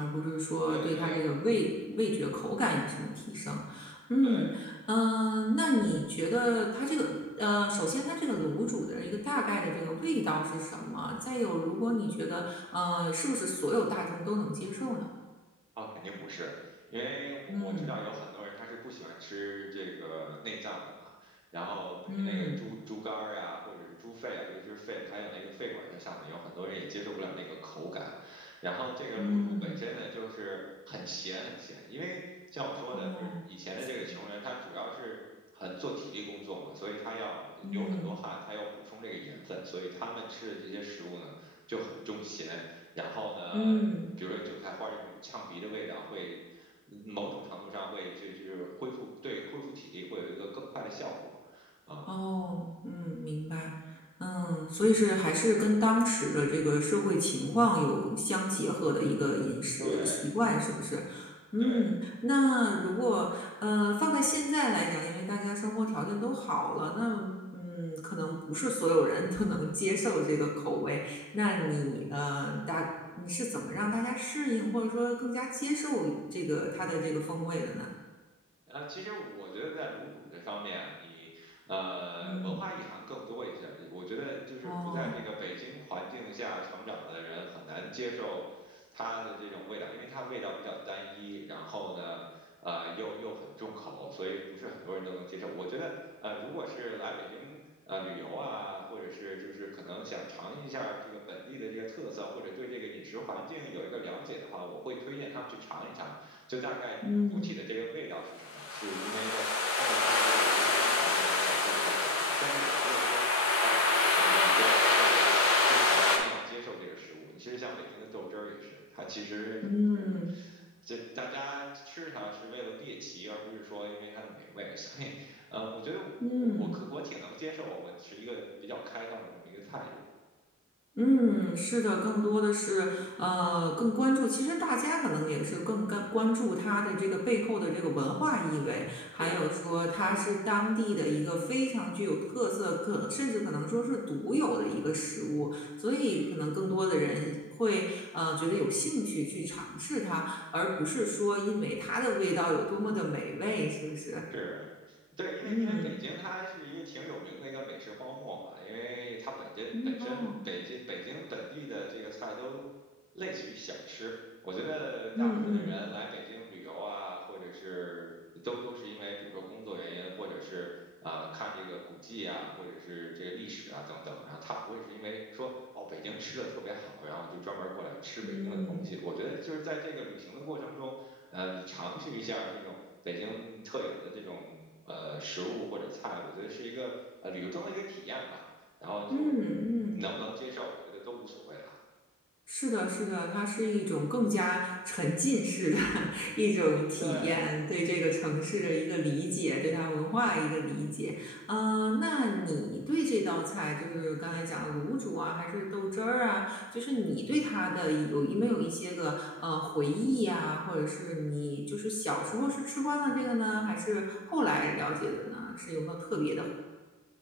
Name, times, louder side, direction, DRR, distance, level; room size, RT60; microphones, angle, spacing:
voice 1, 0.0-15.0 17.5-17.9 22.1-22.5 29.2-29.8 32.9-33.4 37.6-38.1 43.5-44.1 52.1-72.8 73.1-77.9 82.2-82.6 84.6-85.1 107.0-107.5 119.6-120.3 126.2-126.7 131.0-154.2 155.4-156.0 159.7-160.4 165.1-165.7 178.2-178.9 189.1-190.0 192.5-216.5, equal, 25° left, -1 dB, 1.0 m, -31 dB
voice 2, 0.7-1.2 4.2-4.5 15.8-30.6 30.9-32.2 32.5-35.2 35.5-43.8 44.2-52.1 59.8-60.3 61.6-61.9 78.7-97.6 97.9-107.0 107.3-109.4 109.8-113.2 113.6-113.8 114.1-115.3 115.7-119.6 119.9-120.1 120.3-130.0 139.2-139.5 146.1-146.3 154.3-162.6 163.1-164.1 164.4-182.8 183.0-186.9 187.2-188.4 188.8-189.3 189.9-191.8 197.0-197.4, right 1 dB, 25° right, -2 dB, 0.8 m, -41 dB
sound 1, 108.5-116.2, left 3 dB, 85° left, 0.8 m, -26 dB
8.5 x 3.7 x 3.6 m, 1.2 s
head